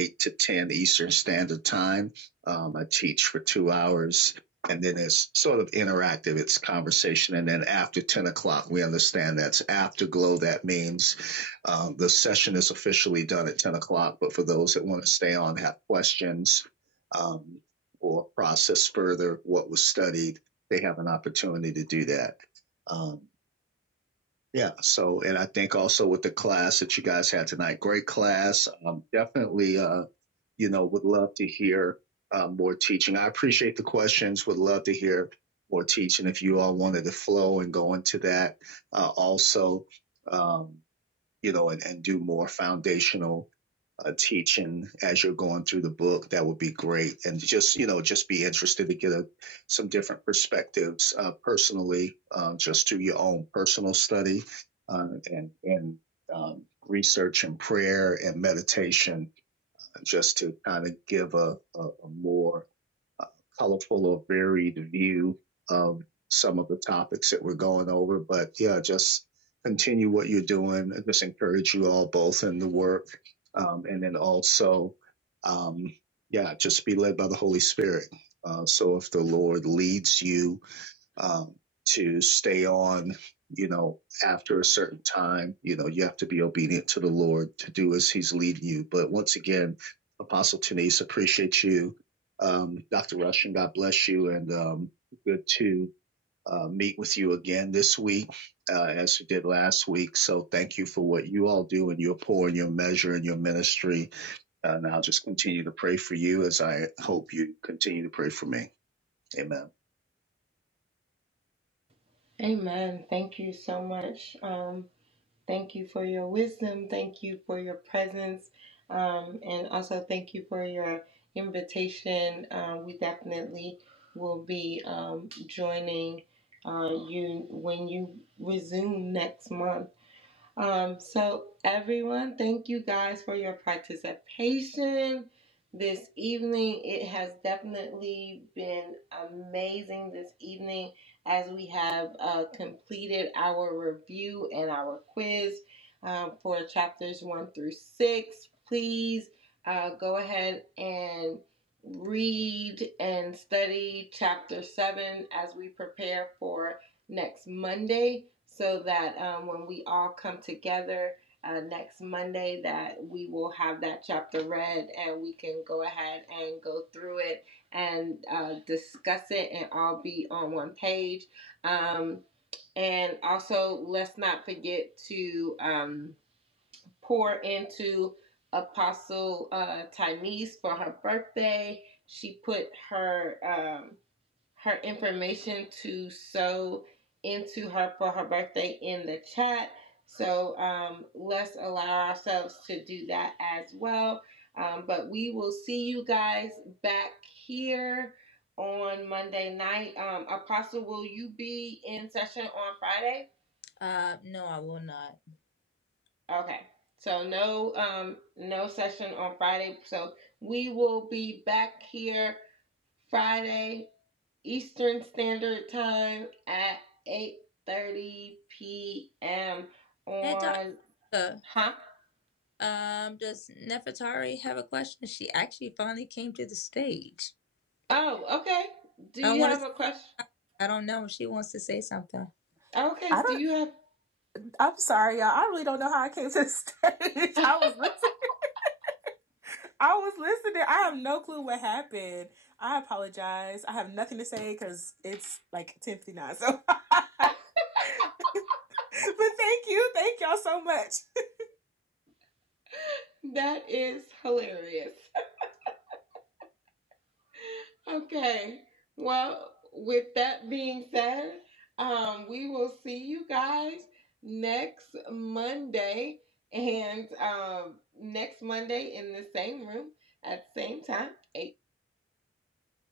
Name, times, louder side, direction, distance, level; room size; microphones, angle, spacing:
voice 1, 0.0-4.3 4.6-16.7 17.1-17.6 18.0-20.3 20.7-22.3 22.9-23.3 24.5-30.1 30.6-31.9 32.3-35.3 35.7-39.8 40.3-40.8 41.4-43.4 44.0-54.6 54.9-56.0 56.3-59.3 59.9-62.6 63.6-65.3 65.7-66.0 66.3-69.2 69.6-73.2 73.5-74.9 75.4-75.9 76.3-78.1 78.4-81.5 81.9-83.3 83.6-89.9 90.3-91.9 92.4-94.9 95.3-95.9 96.5-104.4 104.6-108.7 109.3-109.7, right 5 dB, 65° right, 0.5 m, -26 dB
voice 2, 112.4-114.8 115.5-121.1 121.3-126.2 126.6-129.9 130.6-135.3 135.7-148.4 148.7-149.3 149.6-151.4 151.8-158.3 158.6-161.1 161.4-172.2 172.5-176.1 177.0-178.1 178.5-183.9 184.6-186.9 187.2-198.2 198.6-203.3 206.3-206.7 207.0-212.5 213.1-213.9 214.4-217.4 217.7-219.7 220.1-220.8 221.6-221.9 227.9-230.0 232.7-233.7 237.4-238.1 245.1-245.4 247.2-248.9 252.7-256.0 257.3-258.6 259.0-261.4 261.8-263.9 264.2-266.1 266.5-269.9 270.2-271.5, right 2 dB, 35° right, 0.9 m, -32 dB
voice 3, 203.8-205.2 220.2-220.6 221.1-221.4 222.6-227.3 229.2-229.6 230.6-232.3, left 5 dB, 65° left, 0.5 m, -32 dB
voice 4, 234.3-237.9 238.6-239.1 239.4-242.3 242.6-245.2 245.5-247.3 247.8-248.0 248.9-251.3, right 2 dB, 15° right, 0.5 m, -28 dB
4.3 x 3.2 x 3.2 m
head